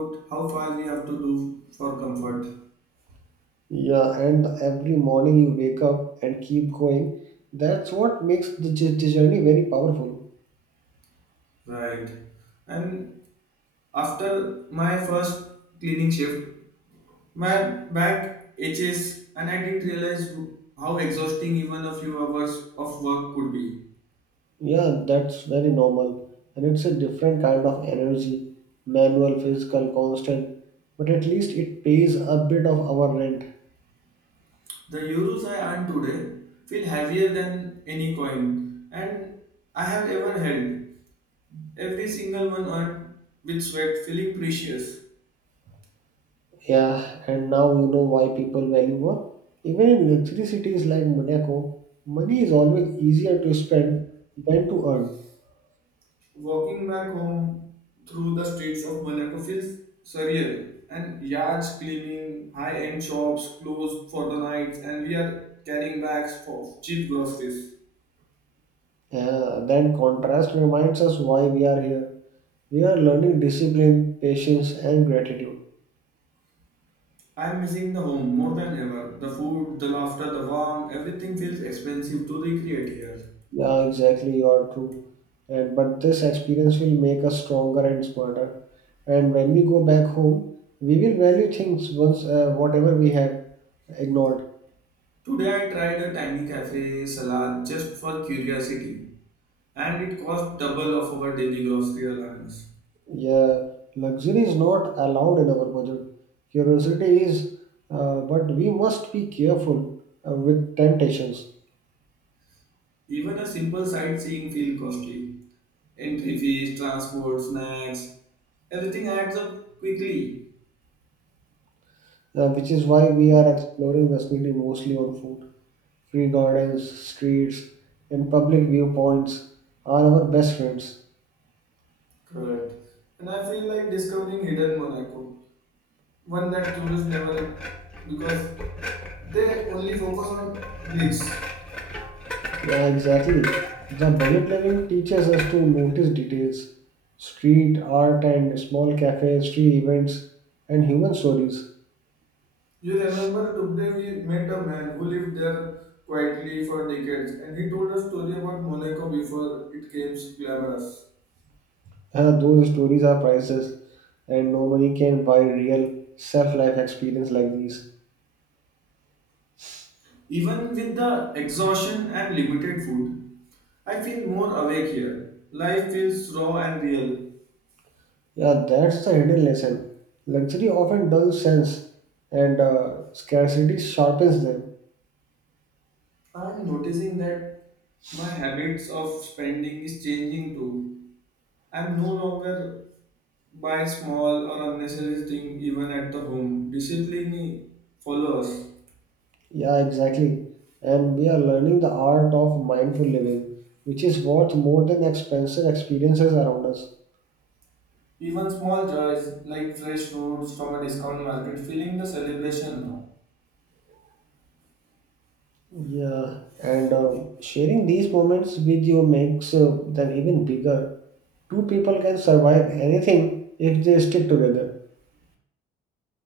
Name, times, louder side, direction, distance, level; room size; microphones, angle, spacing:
voice 1, 0.0-2.6 11.7-12.3 12.7-13.1 13.9-15.5 15.8-16.6 17.3-23.8 34.9-36.4 36.7-39.3 39.7-40.9 41.8-44.9 56.3-57.6 58.1-59.7 60.1-67.7 77.4-83.3 95.2-99.1 99.7-102.7 113.1-115.4 116.0-118.1 118.7-120.4 123.3-123.4 132.3-132.8 133.2-135.4 136.3-137.6 138.0-138.6 139.2-141.4 152.8-155.8 156.1-161.0 170.3-173.3 173.9-177.3 186.3-187.6 188.1-191.1 191.7-192.8 193.5-197.6 198.1-198.7 208.2-213.0, right 1 dB, 65° right, 1.0 m, -27 dB
voice 2, 3.7-7.1 7.5-10.2 24.6-26.2 26.6-28.4 28.9-30.5 31.0-33.5 41.5-41.7 46.6-49.2 49.6-51.7 52.1-54.0 54.5-55.1 69.1-72.1 72.7-75.6 83.5-85.0 85.5-88.5 89.1-90.4 90.8-93.4 93.9-94.4 103.1-103.7 104.0-106.0 106.5-107.4 107.9-109.9 110.2-111.4 122.3-125.4 126.1-127.6 128.1-129.4 129.9-130.9 142.6-143.6 143.9-146.6 147.2-150.2 150.7-151.6 162.1-163.7 164.3-167.8 169.6-169.8 178.4-179.8 180.3-181.8 182.3-184.6 188.0-188.3 199.5-200.4 200.8-203.4 203.9-206.8 215.7-220.9 221.5-224.7, right 6 dB, 50° right, 0.5 m, -20 dB
sound 1, 136.6-146.0, left 1 dB, 5° left, 0.5 m, -33 dB
4.8 x 2.1 x 2.2 m
cardioid pair, 110°, 17 cm